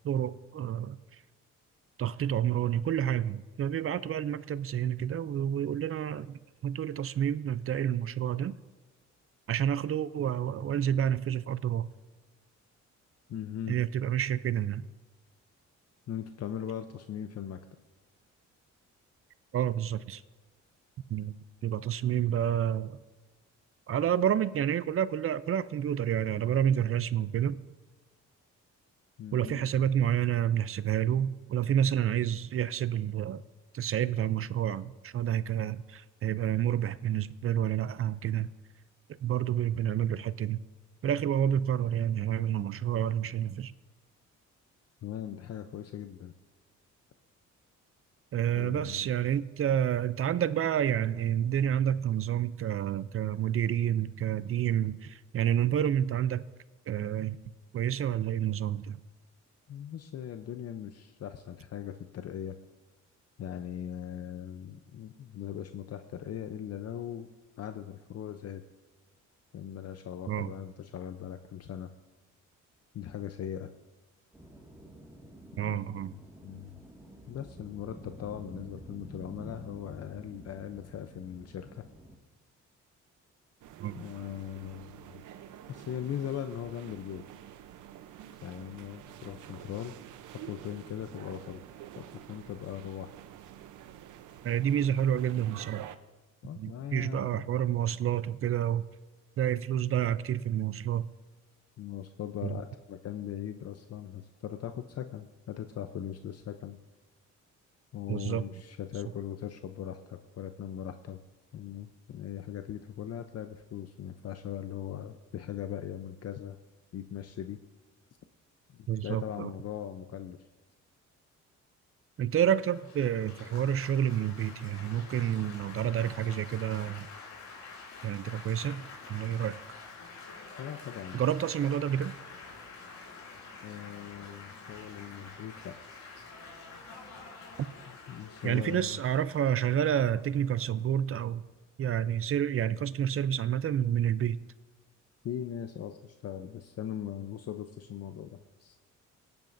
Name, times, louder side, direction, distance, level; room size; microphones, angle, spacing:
voice 1, 0.0-1.0 2.0-8.6 9.5-11.9 13.7-14.9 19.5-20.2 21.1-21.4 21.6-23.0 23.9-27.6 29.3-33.4 33.7-38.5 39.2-40.6 41.0-43.7 48.3-56.5 56.9-57.4 57.7-59.0 70.3-70.5 75.6-76.1 83.8-84.0 94.4-95.9 96.6-98.9 99.4-101.1 102.4-102.6 108.1-108.4 118.9-119.5 122.2-127.1 128.0-128.8 129.1-129.6 131.1-132.1 138.4-141.4 141.8-144.4, right 10 dB, 45° right, 0.5 m, -29 dB
voice 2, 13.3-13.8 16.1-17.6 29.2-29.7 45.0-46.3 48.5-49.1 59.7-62.5 63.4-67.3 67.6-68.6 69.5-71.9 72.9-73.7 75.6-75.8 76.1-76.7 77.3-81.9 83.9-85.2 85.7-87.2 88.4-90.0 90.4-91.6 92.0-93.1 96.4-97.5 101.8-106.8 107.9-111.2 111.5-116.6 116.9-117.6 118.7-120.4 130.6-131.2 133.6-135.8 136.1-136.3 138.1-139.0 145.2-148.8, left 10 dB, 55° left, 0.7 m, -40 dB
sound 1, 74.3-82.2, equal, 10° right, 2.0 m, -49 dB
sound 2, 83.6-96.0, right 11 dB, 80° right, 0.7 m, -48 dB
Laughter / Applause / Chatter, 122.5-141.6, left 4 dB, 70° left, 4.6 m, -48 dB
20.5 x 10.5 x 2.6 m
cardioid pair, 90°, 30 cm